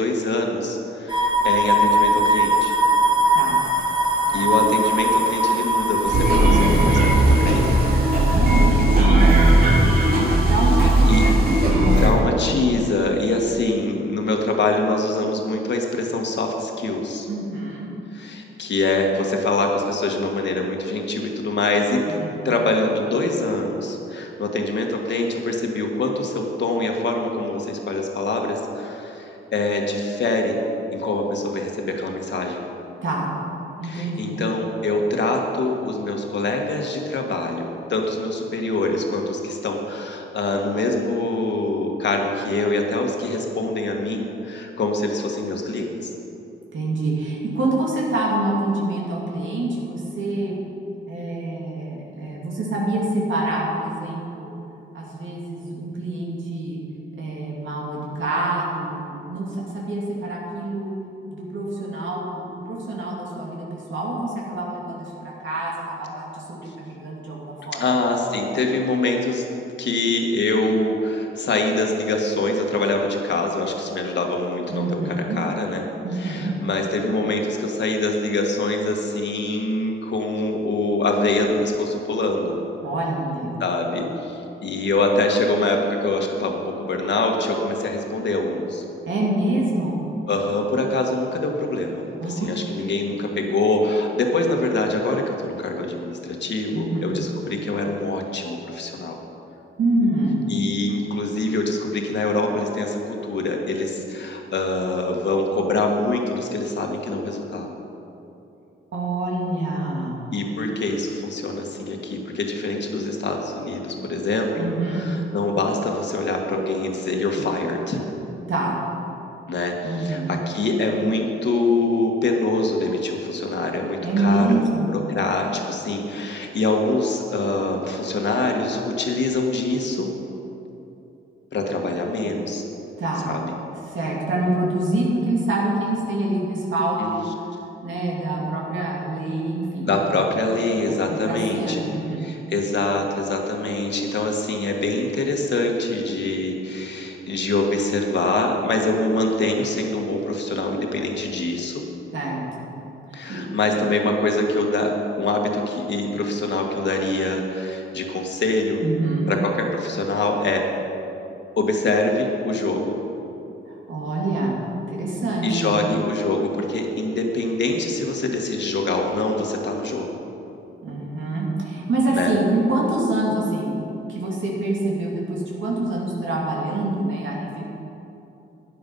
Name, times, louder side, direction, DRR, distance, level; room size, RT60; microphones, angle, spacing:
voice 1, 0.0-2.7 4.3-7.8 9.7-10.3 10.8-11.3 12.0-17.3 18.1-30.6 30.9-32.6 33.8-46.1 67.8-69.5 69.8-75.8 76.1-82.6 83.6-88.8 90.3-99.2 100.5-107.7 110.3-118.0 119.5-130.1 131.5-132.6 133.3-133.5 137.0-137.2 139.8-141.8 142.2-151.9 153.1-158.8 159.3-160.7 161.6-163.0 165.4-170.2 172.1-172.3, left 2 dB, 65° left, 2 dB, 1.7 m, -24 dB
sound 1, 1.1-10.2, right 1 dB, 20° right, 1.5 m, -21 dB
sound 2, 6.1-12.1, right 1 dB, 50° right, 2.4 m, -17 dB
voice 2, 8.4-9.3 10.5-11.4 17.3-17.9 22.1-22.6 33.0-33.3 33.8-34.3 46.7-50.5 51.1-54.6 54.9-56.8 57.2-60.9 61.3-67.8 74.7-75.4 76.0-76.5 82.8-83.6 89.1-90.0 92.2-92.5 96.7-97.1 99.8-100.4 108.9-110.1 114.6-115.0 118.5-118.8 119.8-120.3 124.0-125.0 133.0-133.3 133.9-137.2 137.8-140.1 140.9-142.3 152.1-152.7 153.1-153.4 158.8-159.3 163.7-164.6 164.9-165.8 170.8-173.8 174.1-177.7, right 2 dB, 75° right, -3 dB, 2.7 m, -26 dB
12.5 x 10.5 x 5.4 m, 2.9 s
wide cardioid pair, 115°, 20 cm